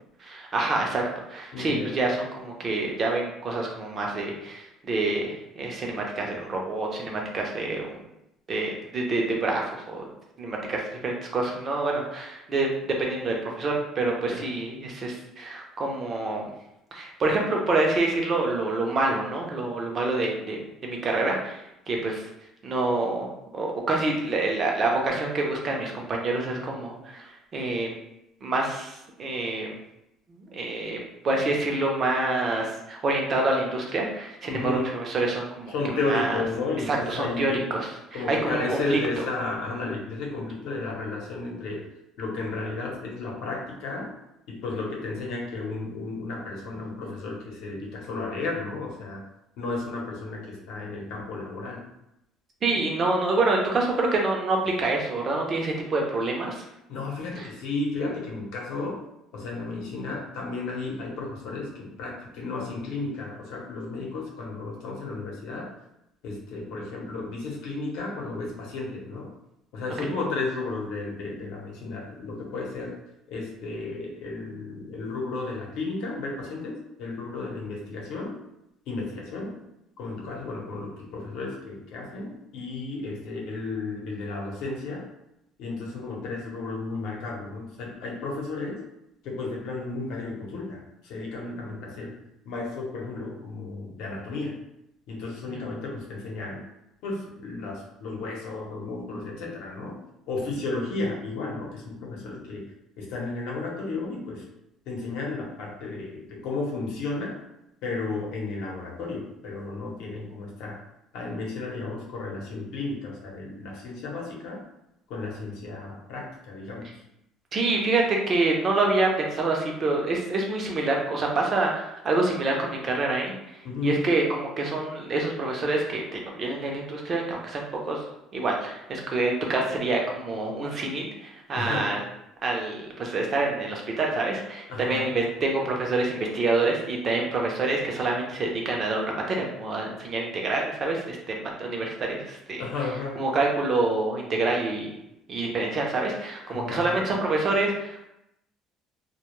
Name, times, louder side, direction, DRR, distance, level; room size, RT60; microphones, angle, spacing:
voice 1, 0.2-1.0 1.3-7.9 8.5-10.1 10.4-16.4 16.9-22.2 22.6-27.9 28.4-29.8 30.3-36.3 36.9-39.0 52.6-56.6 57.4-57.5 95.5-95.6 117.5-123.3 123.8-128.0 128.3-132.0 132.4-142.6 143.2-144.9 145.3-148.1, right 2 dB, 35° right, 0 dB, 0.6 m, -27 dB
voice 2, 1.5-2.0 14.2-14.5 34.5-35.0 35.7-37.6 38.1-41.8 42.2-44.1 44.5-49.2 49.6-51.8 55.5-55.7 56.9-59.0 59.3-65.7 66.2-69.3 69.7-73.0 73.3-78.4 78.9-79.6 80.0-85.1 85.6-88.8 89.2-92.2 92.4-94.6 95.1-96.6 97.0-100.0 100.3-102.7 103.0-104.4 104.9-107.4 107.8-110.8 111.1-114.6 115.1-117.0 123.6-124.1 131.5-132.0 134.7-135.1 142.6-143.2 146.4-147.1, left 3 dB, 75° left, -2 dB, 0.7 m, -33 dB
2.2 x 2.1 x 3.0 m, 0.86 s
cardioid pair, 135°, 0 cm